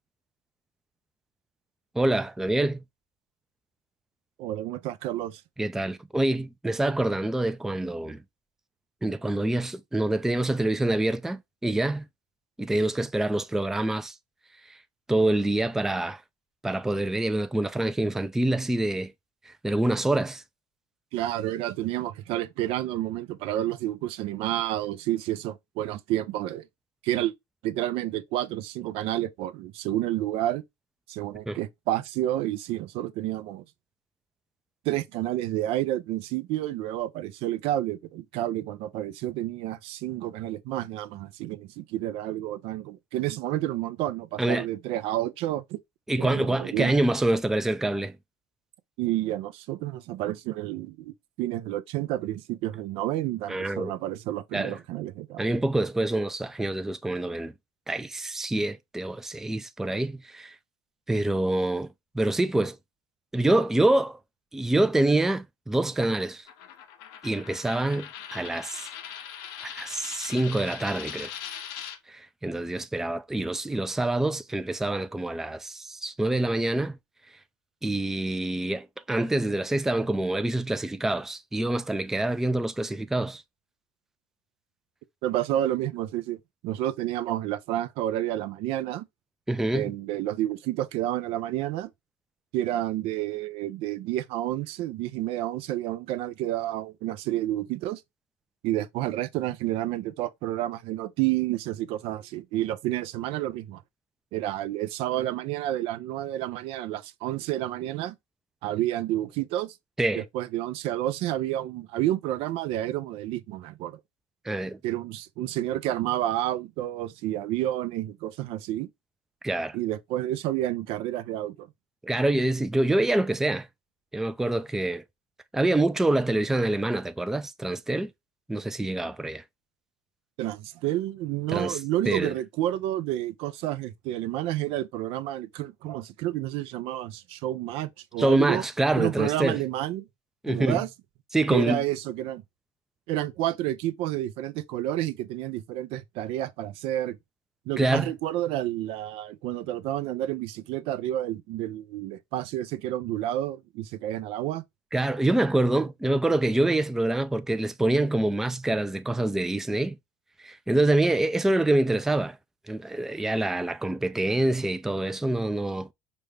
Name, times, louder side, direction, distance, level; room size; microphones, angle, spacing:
voice 1, 2.0-2.8 5.6-8.2 9.0-12.1 12.6-14.1 15.1-16.2 16.6-19.1 19.5-20.4 31.5-31.6 44.4-44.7 46.1-48.1 53.5-53.9 54.5-54.8 55.4-57.5 57.9-60.6 61.1-61.9 62.1-62.8 63.3-64.2 64.5-66.4 67.2-68.9 69.6-71.3 72.1-77.0 77.8-83.4 89.5-89.9 110.0-110.2 114.5-114.8 119.4-119.8 122.0-123.7 124.1-125.0 125.5-128.1 128.5-129.4 131.5-131.8 132.1-132.3 138.2-139.6 140.4-140.8 141.3-141.8 147.8-148.1 154.9-160.0 160.4-162.4 162.7-165.9, right 1 dB, 5° right, 0.3 m, -26 dB
voice 2, 4.4-5.4 21.1-26.7 27.0-27.3 27.6-30.6 31.1-33.6 34.8-45.8 46.2-46.9 49.0-55.5 85.2-86.4 86.6-89.0 89.7-91.9 92.5-98.0 98.6-103.8 104.3-108.2 108.6-109.8 110.1-114.0 114.8-118.9 119.7-121.7 130.4-138.6 139.0-140.1 140.5-140.9 141.5-142.4 143.1-147.2 147.7-154.6, right 14 dB, 70° right, 0.4 m, -30 dB
Coin (dropping), 66.5-72.0, left 9 dB, 85° left, 0.7 m, -40 dB
5.1 x 2.2 x 3.2 m
supercardioid pair, 110°, 10 cm